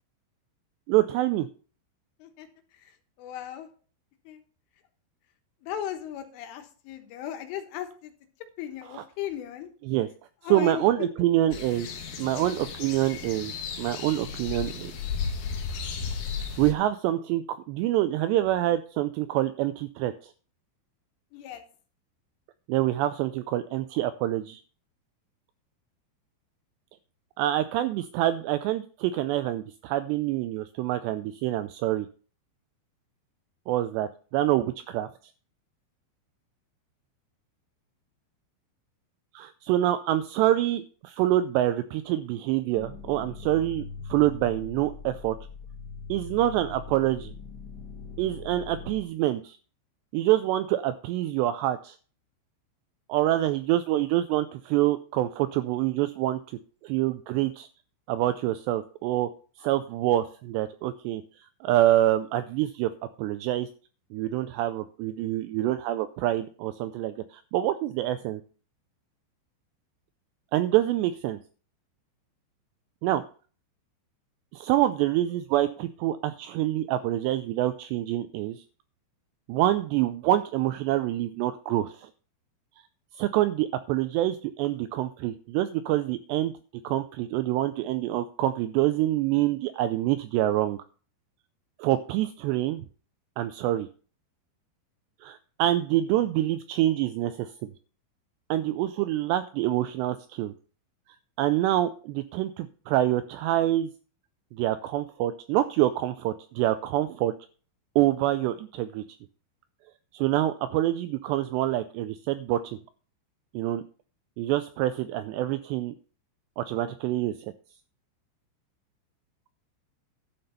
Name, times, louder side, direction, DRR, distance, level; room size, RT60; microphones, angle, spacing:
voice 1, 0.9-1.5 8.9-9.0 9.8-10.1 10.4-11.9 12.2-13.5 13.8-14.9 16.6-20.3 22.7-24.6 27.4-32.1 33.7-35.1 39.4-45.4 46.1-47.3 48.2-49.6 50.1-52.0 53.1-56.4 56.8-57.7 58.1-59.3 59.6-61.2 61.6-62.9 63.2-63.7 64.1-68.4 70.5-71.4 73.0-73.2 74.5-78.6 79.5-82.1 83.2-86.5 86.8-90.8 91.8-92.8 93.4-93.9 95.2-97.7 98.5-100.5 101.4-103.9 104.5-107.3 108.0-109.0 110.1-112.8 113.5-113.8 114.4-115.9 116.6-117.5, right 14 dB, 85° right, 11 dB, 2.4 m, -26 dB
voice 2, 3.2-3.7 4.3-4.4 5.6-8.1 8.6-9.7 10.4-11.1 12.2-12.6 21.3-21.6, left 10 dB, 90° left, 6 dB, 3.9 m, -36 dB
sound 1, 11.5-16.7, left 6 dB, 60° left, 2.6 m, -34 dB
sound 2, 42.8-49.0, left 5 dB, 45° left, 1.8 m, -41 dB
12.0 x 5.9 x 5.6 m, 0.39 s
omnidirectional pair, 5.5 m